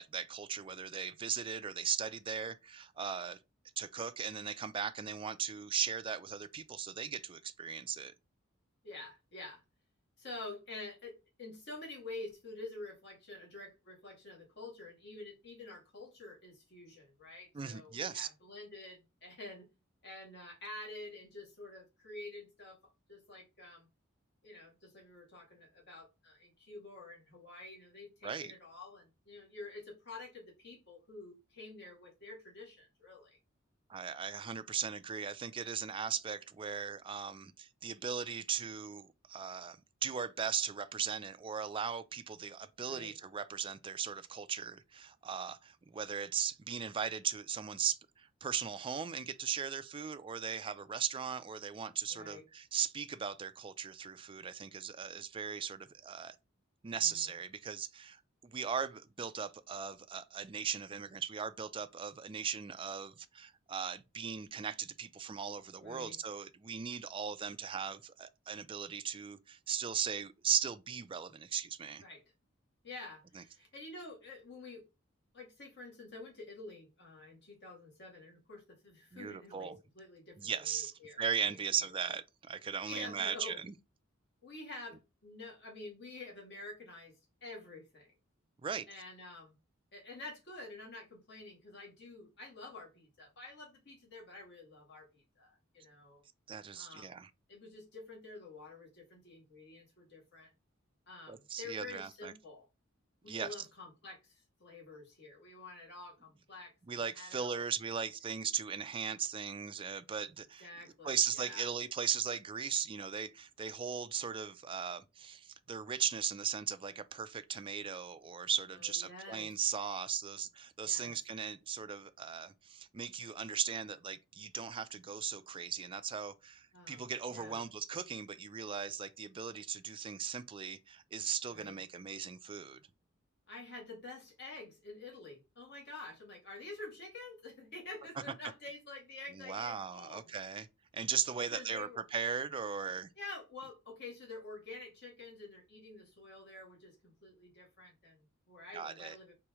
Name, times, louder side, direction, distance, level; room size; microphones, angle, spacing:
voice 1, 0.0-3.4 3.8-8.1 17.5-18.3 28.2-28.5 33.9-56.4 56.8-72.0 73.4-73.5 79.1-79.8 80.4-83.7 88.6-88.9 96.5-97.3 101.3-102.3 103.3-103.5 106.9-110.7 111.0-132.8 139.4-140.7 140.9-143.1 148.7-149.2, right 7 dB, 25° right, 0.4 m, -38 dB
voice 2, 8.8-9.6 10.2-19.7 20.0-22.8 23.1-23.9 24.4-33.4 42.8-43.1 52.1-52.4 56.9-57.3 65.8-66.2 72.0-72.2 72.8-74.9 75.3-81.9 82.8-83.6 84.4-87.1 87.4-88.1 88.9-89.6 89.9-96.2 96.8-97.2 97.5-100.5 101.1-102.7 103.2-107.8 110.6-111.7 118.7-119.5 120.8-121.1 126.7-127.6 131.5-131.8 133.5-140.3 141.5-142.0 143.2-149.3, left 2 dB, 60° left, 2.2 m, -49 dB
4.8 x 3.5 x 3.0 m
head